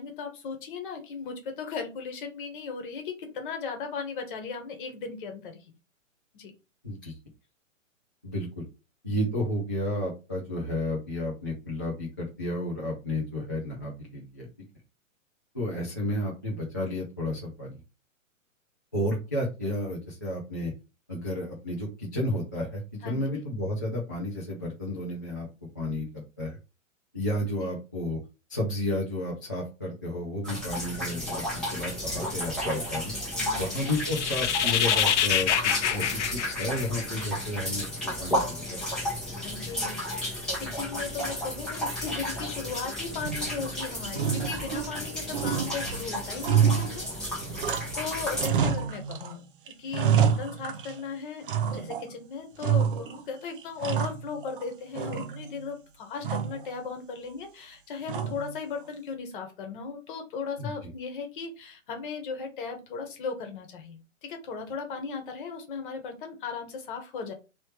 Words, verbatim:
तो आप सोचिए ना कि मुझ पे तो कैलकुलेशन भी नहीं हो रही है कि कितना ज़्यादा पानी बचा लिया हमने एक दिन के अंदर ही। जी। जी, जी। बिल्कुल। ये तो हो गया आपका जो है अभी आपने कुल्ला भी कर दिया और आपने जो है नहा भी ले लिया, ठीक है। तो ऐसे में आपने बचा लिया थोड़ा-सा पानी। और क्या किया जैसे आपने अगर अपनी जो किचन होता है, हाँ किचन में भी जी। तो बहुत ज़्यादा पानी जैसे बर्तन धोने में आपको पानी लगता है या जो जी। आपको सब्जियाँ जो आप साफ़ करते हो वो भी पानी में मतलब बिल्कुल आप बहाते रहते हो पानी। वहाँ भी तो साफ़ मतलब आप अ, कुछ ऐसी टिप्स है वहाँ पे जैसे हम उसको पानी को बचा सकते हैं? जी। किचन में तो मैं कहूँगी कि दिन की शुरुआत ही पानी से होती है हमारी, क्योंकि बिना पानी के तो काम तो शुरू होता ही नहीं किचन से। तो जैसे अगर मैं कहूँ कि बर्तन साफ करना है, जैसे किचन में, तो लोग क्या तो एकदम ओवरफ्लो कर देते हैं, उतनी देर एकदम फास्ट अपना टैब ऑन कर लेंगे, चाहे हमें थोड़ा-सा ही बर्तन क्यों नहीं साफ करना हो। तो थोड़ा-सा जी, ये है कि हमें जो है टैब थोड़ा स्लो करना चाहिए, ठीक है? थोड़ा-थोड़ा पानी आता रहे, उसमें हमारे बर्तन आराम से साफ हो जाए।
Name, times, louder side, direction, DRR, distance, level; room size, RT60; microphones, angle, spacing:
voice 1, 0.0-5.7 6.3-6.5 23.0-23.4 27.6-27.7 33.3-33.6 39.3-47.0 47.5-49.5 49.8-67.3, left 5 dB, 40° left, 5 dB, 1.2 m, -37 dB
voice 2, 8.2-8.6 9.0-14.5 15.5-17.8 18.9-20.7 21.1-25.5 25.7-26.6 27.1-28.2 28.5-33.1 33.6-35.5 35.8-38.8 60.6-60.9, left 1 dB, 15° left, -7 dB, 0.3 m, -32 dB
sound 1, 30.4-48.5, equal, ahead, 0.7 m, -33 dB
sound 2, 33.8-37.4, left 10 dB, 60° left, 0.6 m, -26 dB
sound 3, 43.2-43.7 44.1-45.0 45.3-48.0 48.3-49.3 49.7-51.0 51.5-52.1 52.6-53.2 53.6-54.6 55.0-55.7 56.2-56.7 58.1-58.6, right 7 dB, 40° right, 0.5 m, -28 dB
3.1 x 3.1 x 4.5 m, 0.30 s
hypercardioid pair, 155°, 40 cm